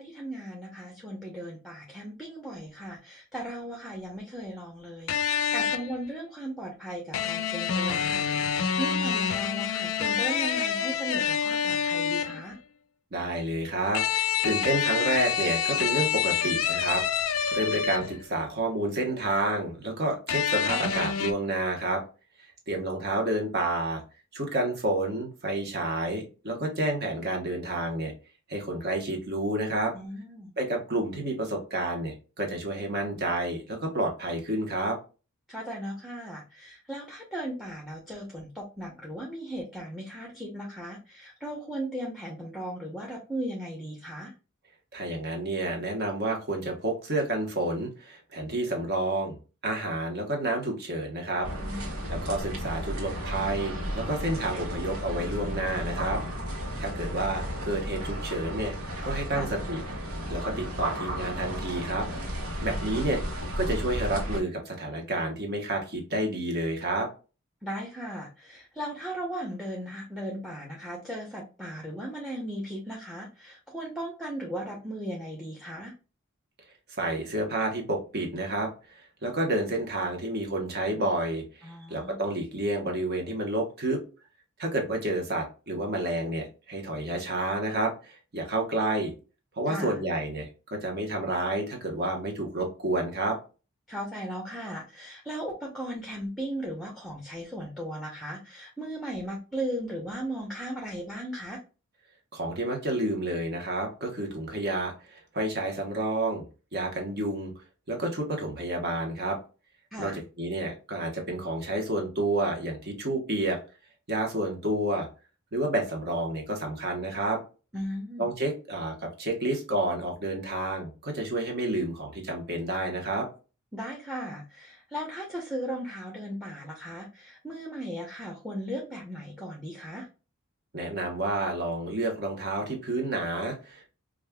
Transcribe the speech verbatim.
ที่ทำงานนะคะชวนไปเดินป่าแคมปิ้งบ่อยค่ะแต่เราอะค่ะยังไม่เคยลองเลยแอบกังวลเรื่องความปลอดภัยกับการเดินขยะมือใหม่อย่างเราอะค่ะควรเริ่มยังไงให้สนุกแล้วก็ปลอดภัยดีคะได้เลยครับตื่นเต้นครั้งแรกเนี่ยก็เป็นเรื่องปกตินะครับเริ่มด้วยการศึกษาข้อมูลเส้นทางแล้วก็เช็คสภาพอากาศล่วงหน้าครับเตรียมรองเท้าเดินป่าชุดกันฝนไฟฉายแล้วก็แจ้งแผนการเดินทางเนี่ยให้คนใกล้ชิดรู้นะครับอืมไปกับกลุ่มที่มีประสบการณ์เนี่ยก็จะช่วยให้มั่นใจแล้วก็ปลอดภัยขึ้นครับ เข้าใจแล้วค่ะแล้วถ้าเดินป่าแล้วเจอฝนตกหนักหรือว่ามีเหตุการณ์ไม่คาดคิดล่ะคะเราควรเตรียมแผนสำรองหรือว่ารับมือยังไงดีคะถ้าอย่างนั้นเนี่ยแนะนำว่าควรจะพกเสื้อกันฝนแผนที่สำรองอาหารแล้วก็น้ำฉุกเฉินนะครับแล้วก็ศึกษาจุดหลบภัยแล้วก็เส้นทางอพยพเอาไว้ล่วงหน้านะครับถ้าเกิดว่าเกิดเหตุฉุกเฉินเนี่ยก็ให้ตั้งสติแล้วก็ติดต่อทีมงานทันทีครับแบบนี้เนี่ยก็จะช่วยรับมือกับสถานการณ์ที่ไม่คาดคิดได้ดีเลยครับ ได้ค่ะแล้วถ้าระหว่างเดินนะเดินป่านะคะเจอสัตว์ป่าหรือว่าแมลงมีพิษล่ะคะควรป้องกันหรือว่ารับมือยังไงดีคะใส่เสื้อผ้าที่ปกปิดนะครับแล้วก็เดินเส้นทางที่มีคนใช้บ่อยอ๋อ แล้วก็ต้องหลีกเลี่ยงบริเวณที่มันรกทึบถ้าเกิดว่าเจอสัตว์หรือว่าแมลงเนี่ยให้ถอยช้าๆนะครับอย่าเข้าใกล้เพราะว่าค่ะส่วนใหญ่เนี่ยก็จะไม่ทำร้ายถ้าเกิดว่าไม่ถูกรบกวนครับ เข้าใจแล้วค่ะแล้วอุปกรณ์แคมปิงหรือว่าของใช้ส่วนตัวล่ะคะมือใหม่มักลืมหรือว่ามองข้ามอะไรบ้างคะของที่มักจะลืมเลยนะครับก็คือถุงขยะไฟฉายสำรองยากันยุงแล้วก็ชุดปฐมพยาบาลครับนค่ะอกจากนี้เนี่ยก็อาจจะเป็นของใช้ส่วนตัวอย่างทิชชู่เปียกยาส่วนตัวหรือว่าแบตสำรองเนี่ยก็สำคัญนะครับอืมต้องเช็คอ่ากับเช็คลิสต์ก่อนออกเดินทางก็จะช่วยให้ไม่ลืมของที่จำเป็นได้นะครับ ได้ค่ะแล้วถ้าจะซื้อรองเท้าเดินป่าล่ะคะมือใหม่อะค่ะควรเลือกแบบไหนก่อนดีคะแนะนำว่าลองเลือกรองเท้าที่พื้นหนา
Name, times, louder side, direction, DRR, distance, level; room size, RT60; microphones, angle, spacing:
voice 1, 0.0-12.6 17.7-17.8 29.9-30.5 35.5-44.3 51.7-52.0 59.3-59.6 67.6-75.9 81.6-82.2 89.7-90.0 93.9-101.6 109.9-110.2 117.7-118.3 123.7-130.1, equal, ahead, -1 dB, 0.7 m, -37 dB
sound 1, 5.1-6.0 7.1-12.5 13.9-18.3 20.3-21.3, left 8 dB, 65° left, 0.4 m, -27 dB
voice 2, 13.1-22.0 22.7-24.0 24.3-28.1 28.5-29.9 30.6-35.0 44.9-49.4 49.6-51.5 52.1-56.2 56.8-58.8 59.0-59.8 60.3-62.1 62.6-63.2 63.6-67.1 77.0-78.7 79.2-84.0 84.6-89.1 89.6-93.4 102.3-106.5 106.7-107.5 107.9-109.4 110.0-113.6 114.1-115.1 115.5-117.4 118.2-123.3 130.7-133.9, right 1 dB, 50° right, 1 dB, 1.1 m, -30 dB
sound 2, 51.4-64.4, equal, 70° right, 1.2 m, -33 dB
5.1 x 2.4 x 2.2 m, 0.33 s
head